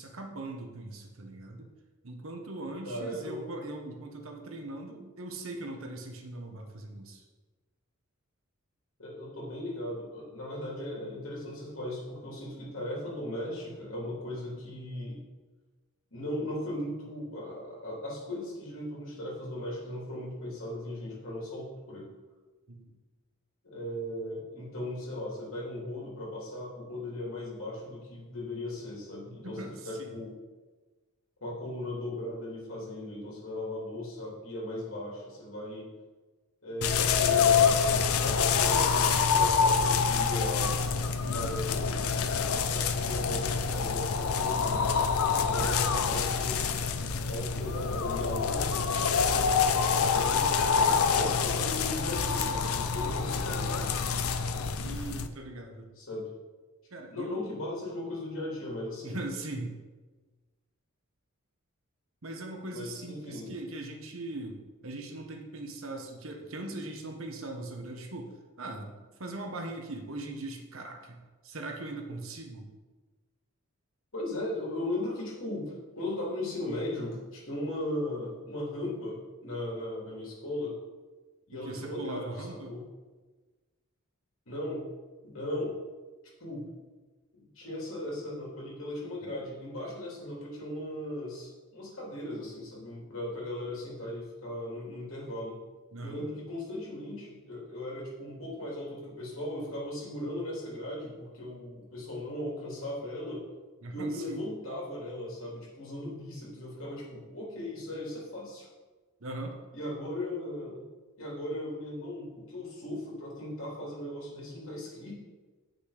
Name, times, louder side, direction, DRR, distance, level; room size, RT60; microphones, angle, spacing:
voice 1, 0.0-1.7 2.0-7.2 22.7-22.9 29.4-30.1 41.2-41.6 45.5-45.9 54.8-55.9 56.9-57.6 59.0-59.8 62.2-71.2 71.4-72.7 81.5-82.8 89.2-89.3 95.9-96.3 103.8-104.4 109.2-109.6, right 2 dB, 70° right, 3 dB, 1.2 m, -40 dB
voice 2, 2.8-3.5 9.0-15.2 16.1-22.1 23.6-30.3 31.4-35.9 36.6-40.8 41.3-45.0 45.5-49.2 50.1-54.0 56.0-56.3 57.1-59.2 62.7-63.5 74.1-80.8 81.5-82.8 84.5-84.8 85.2-85.7 86.4-86.7 87.3-95.6 96.0-103.5 103.9-108.7 109.7-110.8 111.2-115.2, left 1 dB, 65° left, -4 dB, 3.1 m, -37 dB
sound 1, 36.8-55.3, left 5 dB, 80° left, 0.6 m, -26 dB
8.2 x 6.3 x 5.0 m, 1.3 s
head